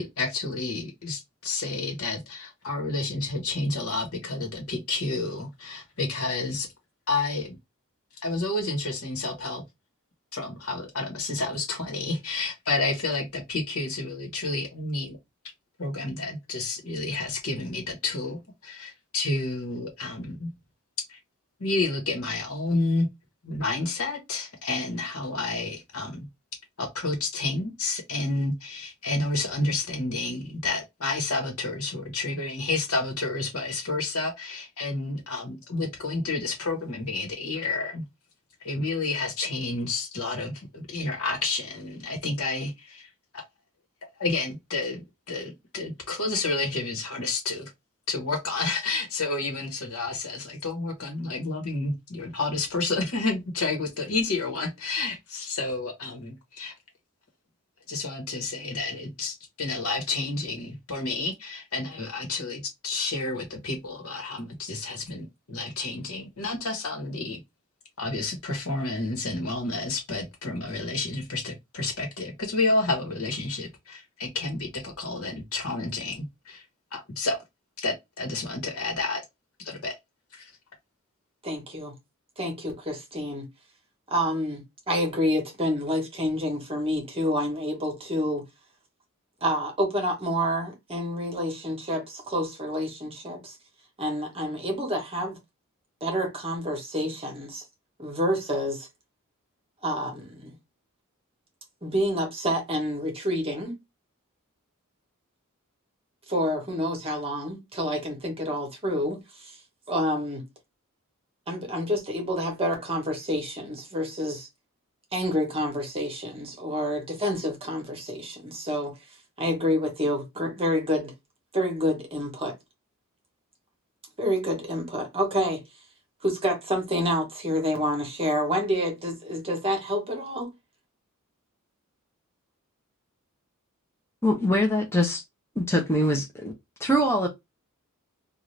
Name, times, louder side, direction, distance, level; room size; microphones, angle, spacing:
voice 1, 0.0-6.7 7.1-7.6 8.2-9.6 10.3-15.2 15.8-20.5 21.1-21.2 21.6-23.1 23.4-26.3 26.8-38.0 38.6-43.1 43.3-43.4 44.2-47.7 48.1-56.7 57.9-67.4 68.0-76.6 76.9-77.4 77.8-79.2 79.6-79.9 80.3-80.5, left 3 dB, 75° left, 1.2 m, -30 dB
voice 2, 81.4-81.9 82.4-83.5 84.1-88.4 89.4-93.5 94.0-95.4 96.0-97.6 98.0-98.9 99.8-100.5 101.8-103.7 106.3-109.6 109.9-110.4 111.5-114.5 115.1-119.0 119.4-121.1 121.5-122.5 124.2-125.6 126.2-130.5, equal, 25° right, 1.0 m, -28 dB
voice 3, 134.2-135.2 135.6-136.5 136.8-137.3, equal, 10° left, 0.7 m, -23 dB
2.7 x 2.4 x 3.1 m
head